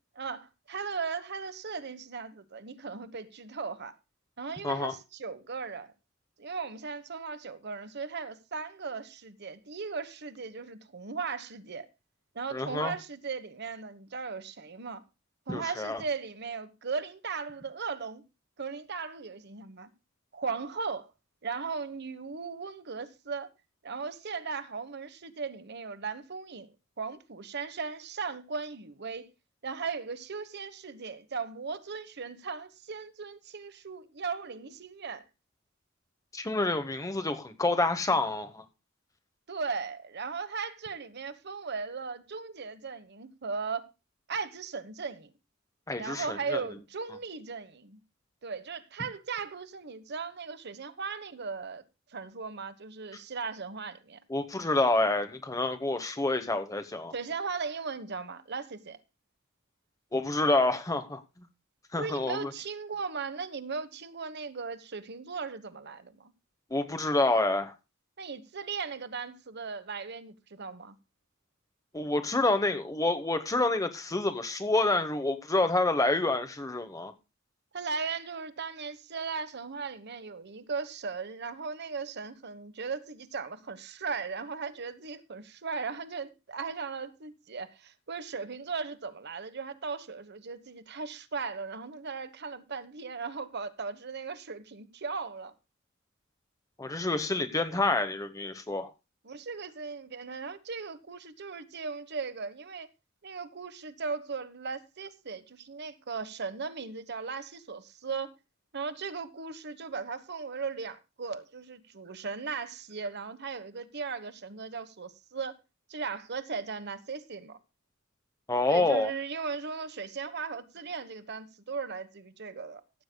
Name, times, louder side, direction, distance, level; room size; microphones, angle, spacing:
voice 1, 0.1-4.0 4.4-5.9 6.4-11.9 12.3-15.0 15.5-18.2 18.6-19.9 20.3-21.1 21.4-23.5 23.8-29.3 29.6-35.2 39.5-43.9 44.3-45.3 46.0-48.0 48.4-51.8 52.1-54.2 57.1-59.0 62.0-66.3 68.2-71.0 77.7-95.5 99.2-102.9 103.2-108.3 108.7-115.6 115.9-117.6 118.7-122.8, right 5 dB, 55° right, 1.1 m, -37 dB
voice 2, 12.5-12.9 15.5-16.0 36.3-38.6 45.9-46.6 54.3-57.1 60.1-61.2 61.9-62.5 66.7-67.7 71.9-77.1 96.8-98.9 118.5-119.1, left 2 dB, 15° left, 1.0 m, -28 dB
15.0 x 15.0 x 2.2 m
head